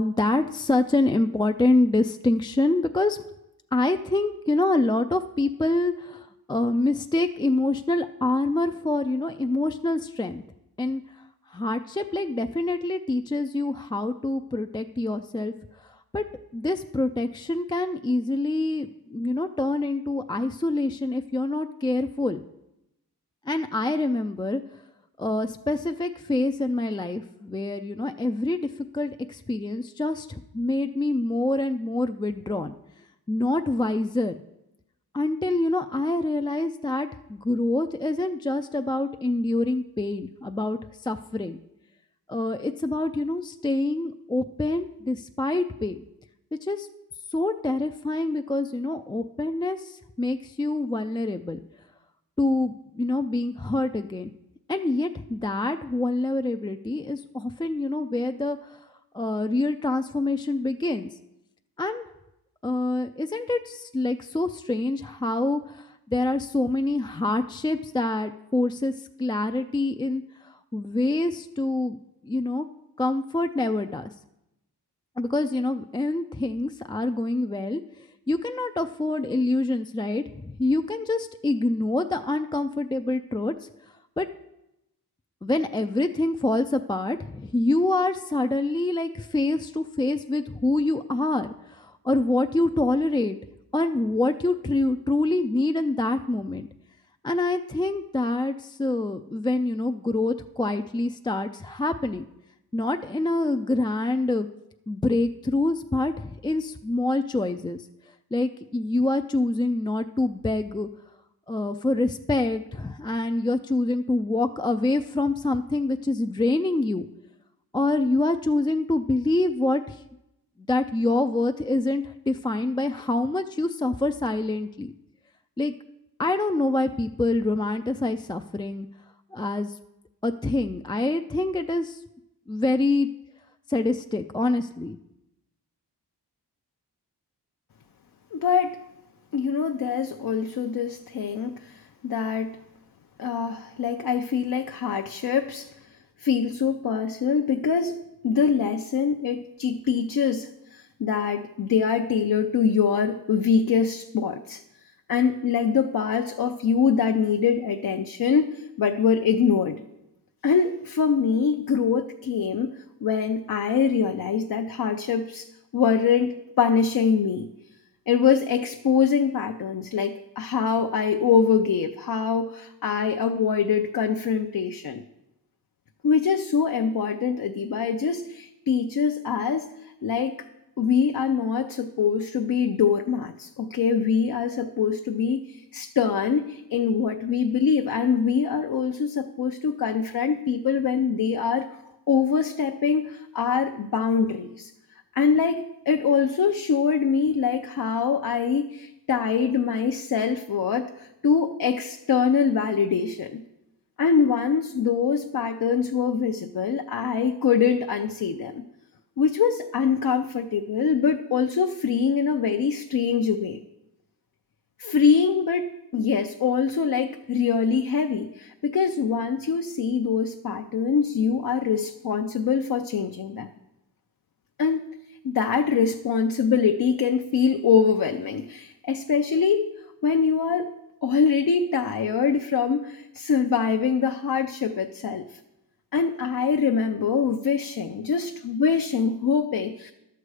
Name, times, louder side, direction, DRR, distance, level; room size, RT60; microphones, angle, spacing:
voice 1, 0.0-3.2 3.7-10.4 10.8-11.0 11.5-15.9 16.1-16.2 16.5-22.4 23.5-24.6 25.2-32.7 33.3-34.4 35.1-41.6 42.3-46.0 46.6-46.9 47.3-51.6 52.4-54.3 54.7-58.9 59.1-61.1 61.8-62.0 62.6-72.0 72.2-72.7 73.0-74.1 75.2-77.8 78.3-83.7 84.2-84.3 85.4-93.4 93.7-96.7 97.2-102.2 102.7-104.5 104.9-107.9 108.3-110.9 111.5-117.1 117.7-120.0 120.7-124.9 125.6-125.7 126.2-128.9 129.3-129.8 130.2-132.0 132.5-133.1 133.7-135.0, left 2 dB, 15° left, 7 dB, 0.3 m, -26 dB
voice 2, 138.3-138.8 139.3-142.5 143.2-145.7 146.2-148.0 148.2-154.6 155.1-159.8 160.4-162.7 163.0-165.5 165.7-167.5 168.1-175.0 176.0-179.7 180.0-180.4 180.8-191.7 192.1-194.7 195.1-203.4 204.0-208.6 209.2-213.6 214.8-223.5 224.6-224.9 225.2-229.7 230.0-230.7 231.0-235.4 235.9-239.9, left 6 dB, 60° left, 5 dB, 0.6 m, -23 dB
11.5 x 6.7 x 4.8 m, 0.89 s
wide cardioid pair, 85°, 39 cm